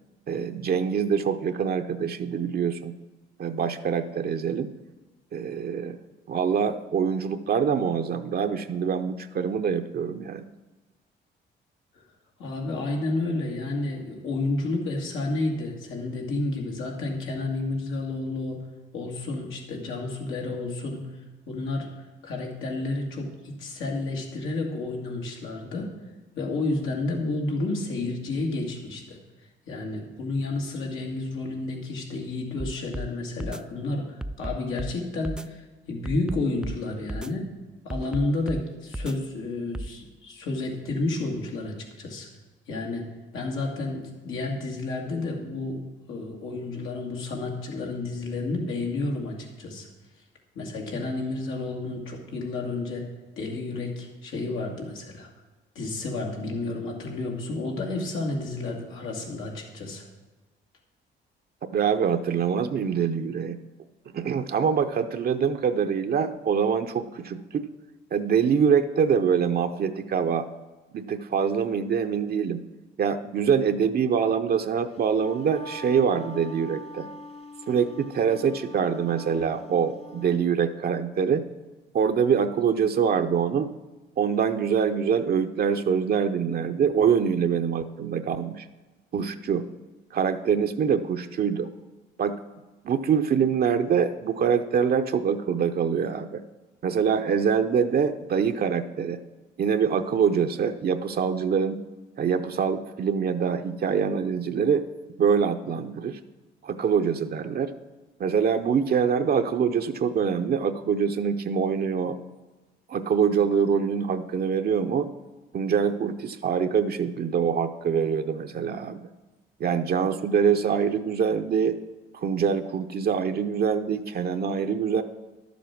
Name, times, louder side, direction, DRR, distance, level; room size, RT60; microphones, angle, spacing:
voice 1, 0.3-3.0 3.4-4.7 5.3-6.0 6.3-10.4 61.7-63.6 64.1-67.7 68.1-70.5 70.9-72.6 73.0-77.1 77.7-81.4 81.9-83.7 84.2-88.7 89.1-89.7 90.1-91.7 92.2-92.3 92.8-96.4 96.8-99.2 99.6-101.8 102.2-104.8 105.2-106.2 106.6-107.7 108.2-112.2 112.9-115.1 115.5-119.1 119.6-121.8 122.1-125.0, right 7 dB, 50° right, 7 dB, 0.6 m, -24 dB
voice 2, 12.4-18.6 18.9-21.1 21.5-25.9 26.4-29.2 29.7-35.6 35.9-37.4 37.8-42.3 42.7-43.1 43.3-45.8 46.1-49.9 50.6-53.1 53.4-55.3 55.8-60.0, left 2 dB, 90° left, 0 dB, 2.3 m, -31 dB
sound 1, 32.6-33.1 33.4-33.6 34.2-34.9 35.2-35.5 36.1-36.8 37.1-37.3 37.9-38.6 38.9-39.1 39.7-39.9, right 1 dB, 5° right, 0.3 m, -33 dB
Wind instrument woodwind instrument, 74.9-80.4, left 1 dB, 30° left, 0.7 m, -43 dB
12.0 x 7.3 x 5.9 m, 1.2 s
cardioid pair, 90°, 20 cm